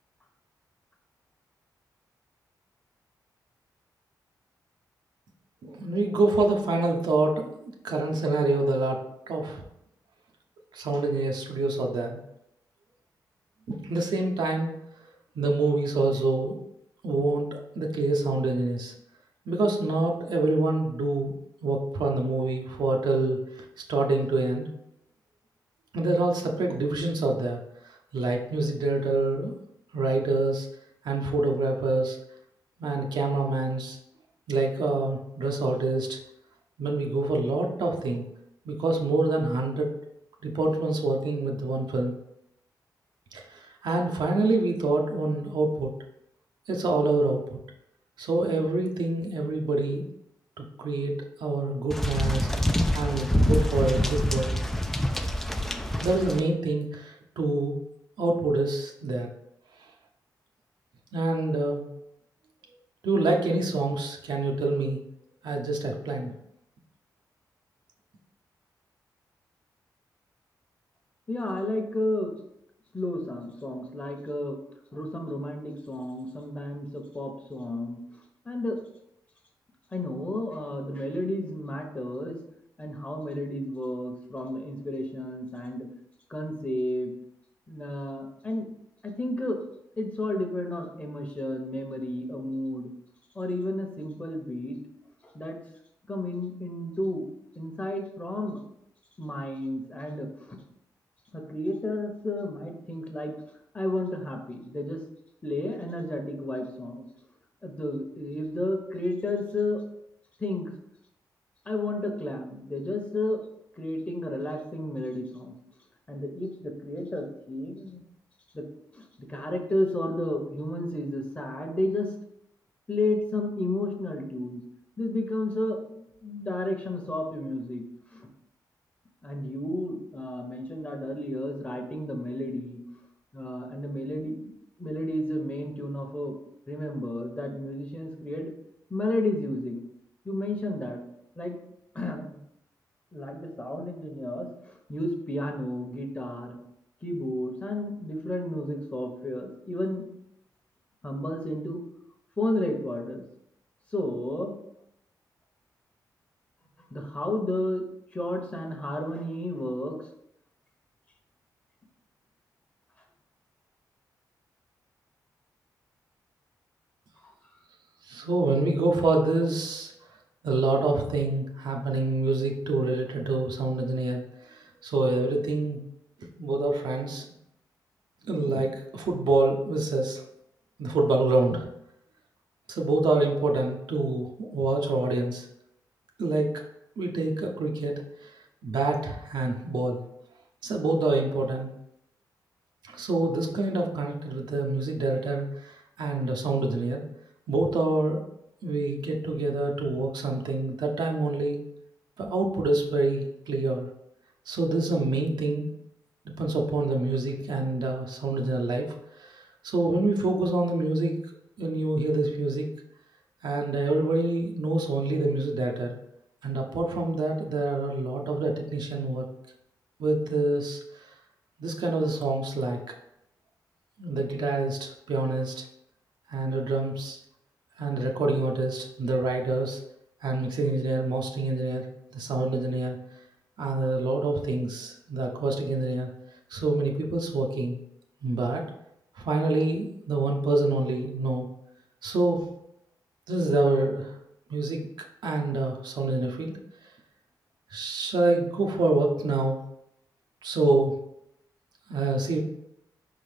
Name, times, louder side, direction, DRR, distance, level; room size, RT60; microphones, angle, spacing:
voice 1, 5.6-9.0 9.3-9.6 10.7-12.2 13.7-15.1 15.3-16.6 17.0-18.9 19.5-21.3 21.6-24.7 25.9-29.5 29.9-30.7 31.0-32.2 32.8-34.0 34.5-36.2 36.8-38.2 38.6-39.9 40.4-42.1 43.3-45.9 46.7-47.6 48.2-50.0 50.6-52.5 52.9-54.5 56.0-57.8 58.2-59.3 61.1-61.8 63.0-65.0 65.4-66.3 168.1-169.9 170.4-175.8 176.4-177.3 178.2-180.2 180.8-181.6 182.7-185.5 186.2-186.5 187.0-188.3 188.6-190.0 190.6-191.7 192.8-197.0 197.5-198.2 198.6-201.6 202.2-203.9 204.5-205.7 206.4-211.2 211.6-212.7 213.4-216.0 216.4-219.3 220.0-220.8 221.6-222.8 224.0-225.7 226.3-227.2 227.8-229.8 230.2-231.9 232.1-233.0 233.6-236.1 236.5-237.8 238.2-238.7 239.2-241.5 242.0-242.5 243.3-244.1 244.5-244.9 245.2-246.6 247.7-249.6 250.4-250.9 251.9-252.4, right 2 dB, 80° right, 1 dB, 1.0 m, -26 dB
sound 1, 51.9-56.4, left 1 dB, 5° left, 0.3 m, -26 dB
voice 2, 71.3-72.3 72.9-74.6 74.9-78.0 78.4-78.8 79.9-82.4 82.8-85.9 86.3-87.1 87.7-88.7 89.0-89.6 90.0-92.9 93.3-94.8 95.3-95.6 96.1-97.2 97.5-98.6 99.2-100.6 101.3-103.3 103.7-105.0 105.4-107.0 107.6-109.8 110.4-110.7 111.6-113.4 113.8-115.5 116.1-118.0 118.5-118.7 118.9-119.0 119.3-122.1 122.9-124.6 125.0-128.2 129.2-132.8 133.3-134.5 134.8-136.4 136.7-138.5 138.9-139.8 140.2-141.0 141.4-141.6 141.9-142.4 143.1-146.6 147.0-150.1 151.0-151.8 152.4-153.2 153.9-154.6 156.9-160.0, left 1 dB, 20° left, 3 dB, 1.0 m, -32 dB
5.3 x 3.9 x 5.1 m, 0.79 s
wide cardioid pair, 150°, 7 cm